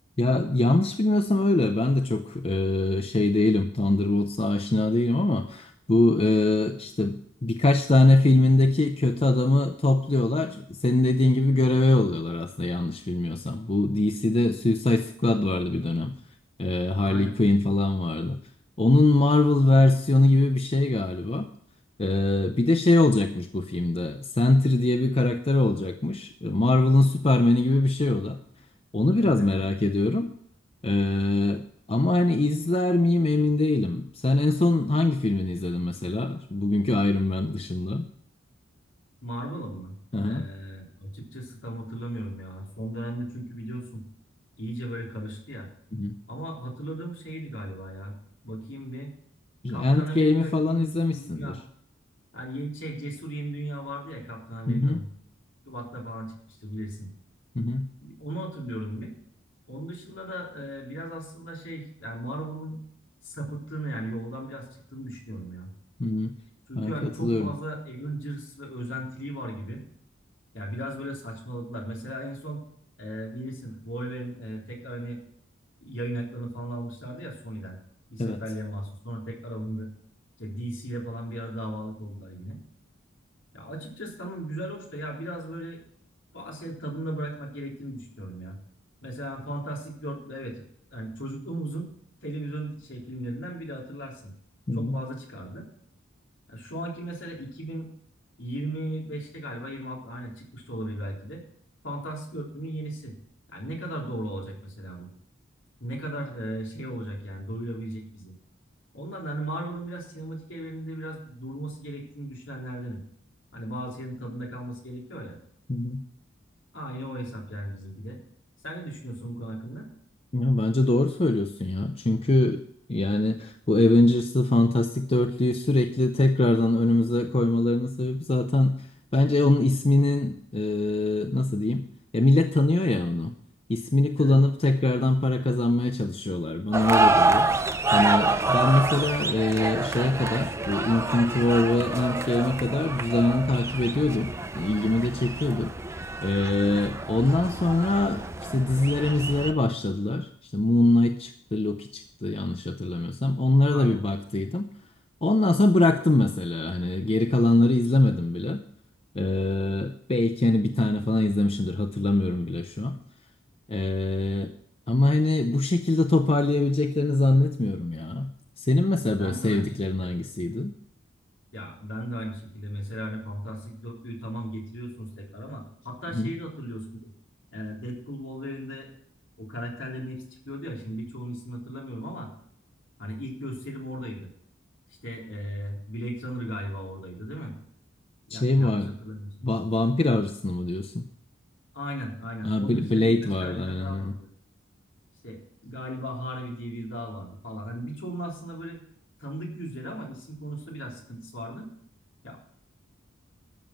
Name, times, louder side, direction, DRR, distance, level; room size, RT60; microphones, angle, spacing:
voice 1, 0.2-16.2 16.6-18.4 18.8-21.5 22.0-28.4 28.9-30.3 30.8-31.6 31.9-38.1 40.1-40.5 45.9-46.2 49.6-51.6 54.7-55.0 57.5-57.9 66.0-66.3 66.8-67.5 78.2-78.4 94.7-95.0 115.7-116.0 120.3-122.6 122.9-128.9 129.1-131.9 132.1-133.3 133.7-137.5 137.9-145.7 146.2-154.7 155.2-158.6 159.1-163.0 163.7-164.5 164.9-170.7 176.1-176.3 188.3-188.9 189.4-191.1 192.4-194.1, left 2 dB, 30° left, 7 dB, 0.6 m, -23 dB
voice 2, 17.0-17.4 29.2-29.5 39.2-40.0 40.2-44.0 44.6-45.7 46.3-48.1 48.4-49.1 49.7-51.6 52.3-55.1 55.6-57.1 58.0-59.1 59.7-62.8 63.2-65.7 66.7-69.8 70.5-72.6 73.0-75.2 75.8-77.8 78.1-79.9 80.4-82.6 83.5-85.8 86.3-88.6 89.0-90.6 90.9-91.9 92.2-94.3 94.7-95.7 96.5-97.9 98.4-101.4 101.8-103.1 103.5-105.1 105.8-108.3 108.9-113.0 113.5-115.4 116.7-118.2 118.6-119.9 134.1-134.4 153.7-154.0 169.1-170.2 171.5-177.1 177.5-178.9 179.4-182.3 183.0-184.3 185.0-187.5 188.3-189.5 191.7-194.3 195.2-198.8 199.2-201.7 202.2-202.4, right 1 dB, 70° left, -1 dB, 3.8 m, -36 dB
sound 1, 136.7-149.5, right 2 dB, 15° right, 0.5 m, -27 dB
12.5 x 7.3 x 6.1 m, 0.65 s
head